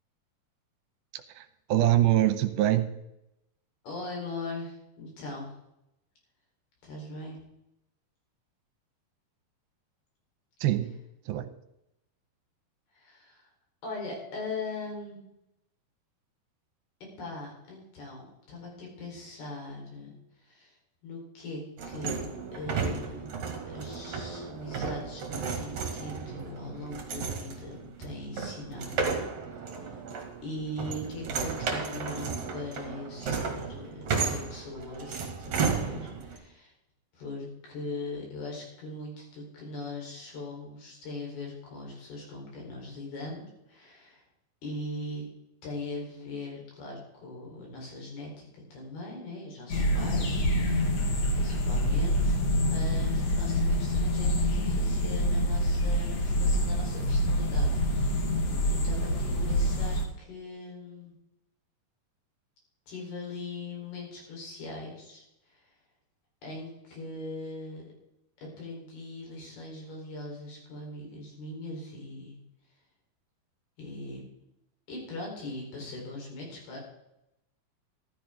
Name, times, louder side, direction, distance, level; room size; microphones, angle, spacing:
voice 1, 1.3-2.9 10.6-10.9 11.3-11.5, right 13 dB, 80° right, 2.5 m, -24 dB
voice 2, 3.8-5.5 6.8-7.4 12.9-13.5 13.8-15.2 17.2-20.1 20.4-20.8 21.0-23.3 23.7-29.3 29.5-29.9 30.4-36.7 37.1-44.2 44.6-45.2 45.6-50.9 51.3-58.3 58.6-61.1 62.9-65.7 66.4-67.8 68.4-72.4 73.8-74.2 74.9-76.8, left 2 dB, 75° left, 6.3 m, -40 dB
sound 1, 21.8-36.4, right 5 dB, 45° right, 2.7 m, -34 dB
sound 2, 49.7-60.0, equal, 50° left, 2.6 m, -26 dB
15.0 x 13.0 x 3.8 m
omnidirectional pair, 4.5 m